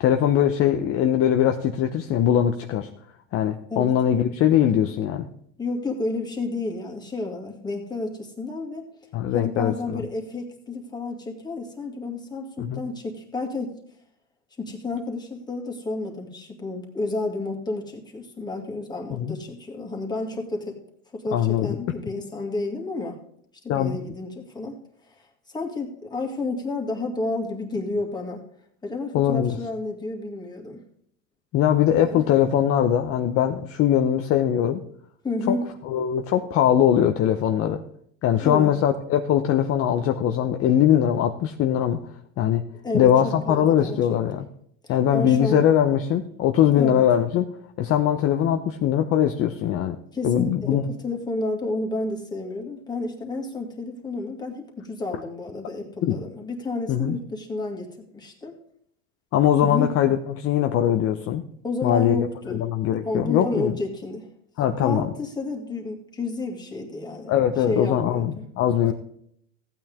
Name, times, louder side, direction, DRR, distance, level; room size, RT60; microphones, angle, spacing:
voice 1, 0.0-2.9 3.3-5.3 9.1-10.0 12.6-12.8 19.1-19.4 21.3-21.8 23.7-24.0 29.1-29.6 31.5-34.8 35.5-35.6 35.8-37.8 38.2-42.0 42.4-42.6 42.9-44.5 44.9-47.4 47.8-50.0 50.2-50.8 56.0-56.2 56.9-57.1 59.3-61.4 61.8-63.7 64.6-65.1 67.3-68.9, left 10 dB, 40° left, 6 dB, 0.8 m, -21 dB
voice 2, 5.6-8.9 9.3-13.8 14.6-20.8 21.1-23.2 23.6-24.8 25.1-25.2 25.5-28.4 28.8-30.8 31.9-32.3 35.2-35.7 38.4-38.8 42.8-44.2 44.8-45.6 46.7-47.1 50.1-58.6 59.6-59.9 61.6-62.6 63.0-64.3 64.7-67.3 67.7-68.4, left 2 dB, 10° left, 0 dB, 2.3 m, -31 dB
15.0 x 8.8 x 3.6 m, 0.69 s
supercardioid pair, 125°, 35 cm